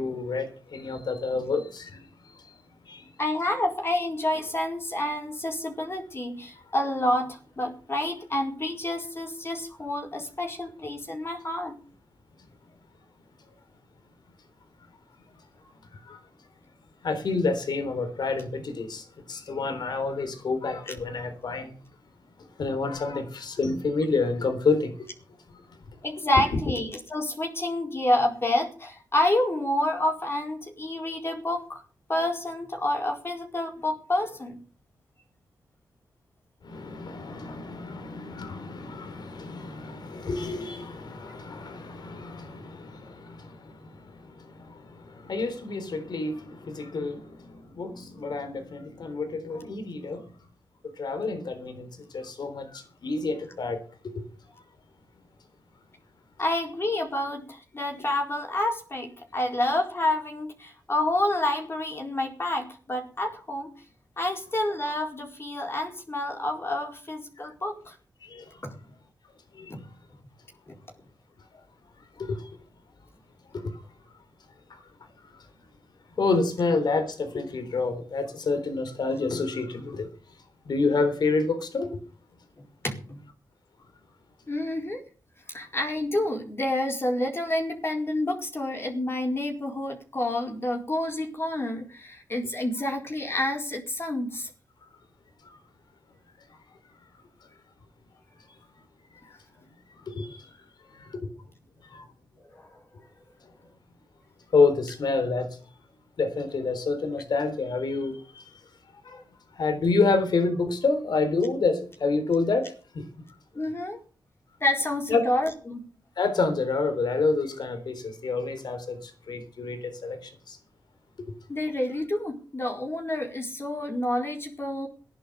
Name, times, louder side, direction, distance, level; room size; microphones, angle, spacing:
voice 1, 0.0-2.0 2.9-3.0 16.1-16.2 17.0-21.7 22.6-24.9 36.6-43.6 44.6-44.7 45.2-47.2 47.8-50.2 51.0-51.9 52.1-53.8 68.2-68.5 69.6-69.7 72.2-72.4 76.2-80.1 80.7-81.9 100.1-100.4 101.0-101.1 101.9-102.0 104.5-105.6 106.2-108.4 109.1-109.2 109.6-113.0 115.1-115.3 116.2-120.6, left 3 dB, 70° left, 3.7 m, -28 dB
voice 2, 3.2-11.8 26.0-31.8 32.1-34.6 56.4-63.7 64.2-67.9 68.6-68.7 69.7-69.8 70.7-70.8 82.8-83.2 84.5-85.0 85.5-94.5 100.1-100.2 102.5-102.8 113.5-114.0 114.6-115.8 121.5-124.9, left 1 dB, 35° left, 4.5 m, -28 dB
16.0 x 10.5 x 6.7 m
cardioid pair, 70°, 7 cm